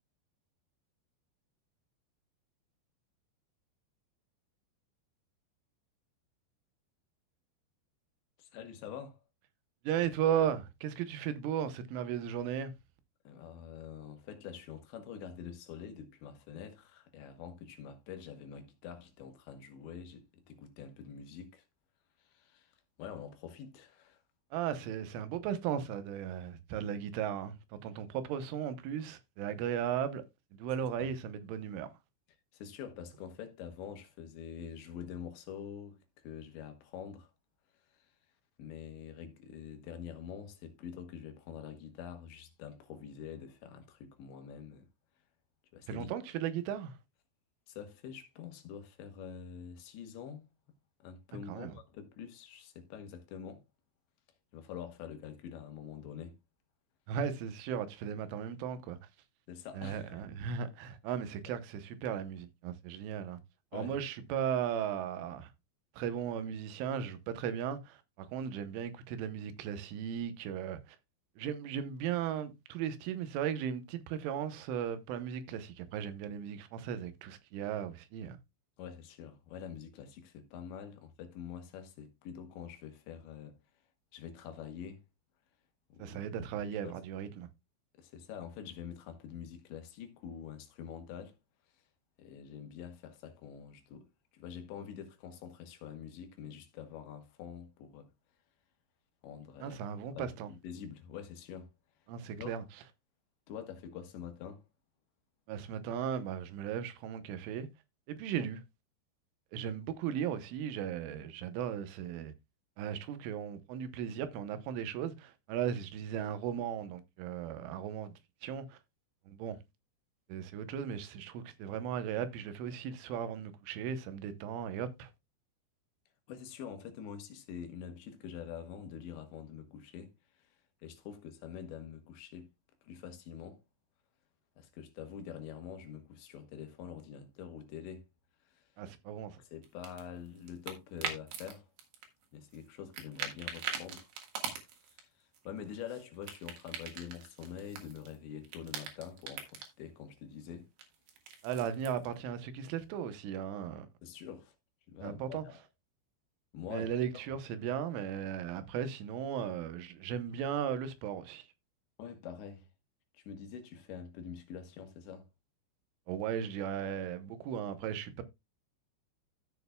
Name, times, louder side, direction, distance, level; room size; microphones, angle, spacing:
voice 1, 8.4-9.2 13.2-21.6 22.2-24.2 30.8-31.1 32.5-37.3 37.9-38.1 38.6-44.9 45.7-46.1 47.7-50.5 51.0-53.6 54.5-56.4 59.5-60.2 61.5-61.6 63.7-64.0 78.8-83.6 84.1-85.0 85.9-86.2 86.7-87.0 87.9-91.4 92.2-94.1 94.3-98.1 99.2-99.8 100.2-101.7 102.4-102.5 103.5-104.6 126.3-130.5 130.8-132.5 132.8-133.6 134.6-138.1 138.5-138.7 139.4-141.7 142.3-144.1 144.8-150.7 154.0-154.6 154.9-155.6 156.5-156.9 162.0-162.7 163.1-165.3, left 8 dB, 75° left, 3.3 m, -46 dB
voice 2, 9.9-12.7 24.5-30.2 30.5-31.9 45.9-47.0 51.5-51.8 57.1-59.0 59.8-63.4 63.7-65.5 66.0-71.0 71.4-78.4 86.0-87.5 99.6-100.5 102.1-102.6 105.5-107.7 108.1-108.6 109.5-112.3 112.8-118.1 118.4-118.8 119.3-119.6 120.3-125.1 138.8-139.4 151.4-153.9 155.0-155.5 156.7-161.5 166.1-168.2, right 8 dB, 90° right, 3.5 m, -36 dB
sound 1, 139.6-141.5 141.8-142.7 142.9-145.0 145.4-148.2 148.4-149.7 150.8-152.1, right 7 dB, 65° right, 3.5 m, -41 dB
14.0 x 6.6 x 2.3 m
omnidirectional pair, 5.4 m